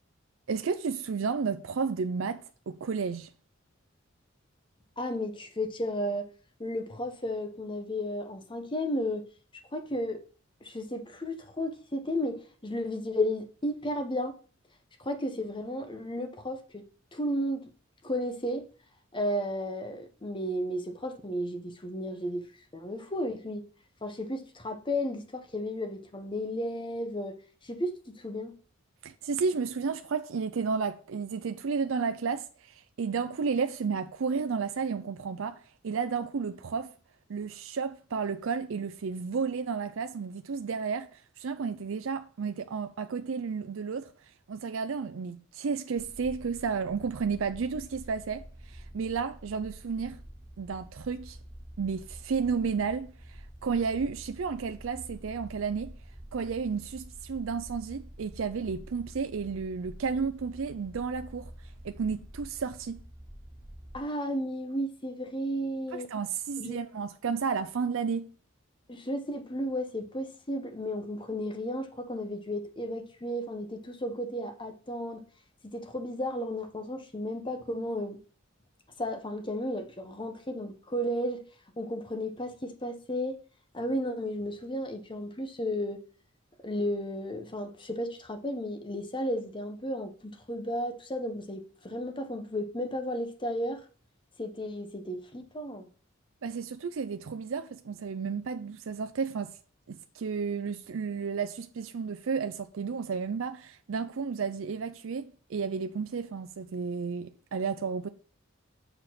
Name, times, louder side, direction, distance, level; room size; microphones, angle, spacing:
voice 1, 0.5-3.3 29.0-36.9 37.3-44.1 44.5-50.2 50.6-51.4 51.8-55.9 56.3-61.5 61.8-63.0 65.9-68.3 96.4-99.5 99.9-108.1, right 5 dB, 70° right, 0.5 m, -32 dB
voice 2, 5.0-6.3 6.6-9.3 9.5-10.2 10.6-14.3 15.0-16.8 17.1-17.7 18.0-18.7 19.1-23.7 24.0-28.6 63.9-66.1 66.6-66.8 68.9-75.2 75.7-78.2 79.0-81.4 81.8-83.4 83.7-86.0 86.6-93.8 94.4-95.9, equal, 25° left, 1.0 m, -33 dB
sound 1, 46.0-64.0, right 1 dB, 20° right, 2.4 m, -48 dB
6.6 x 4.9 x 5.9 m
head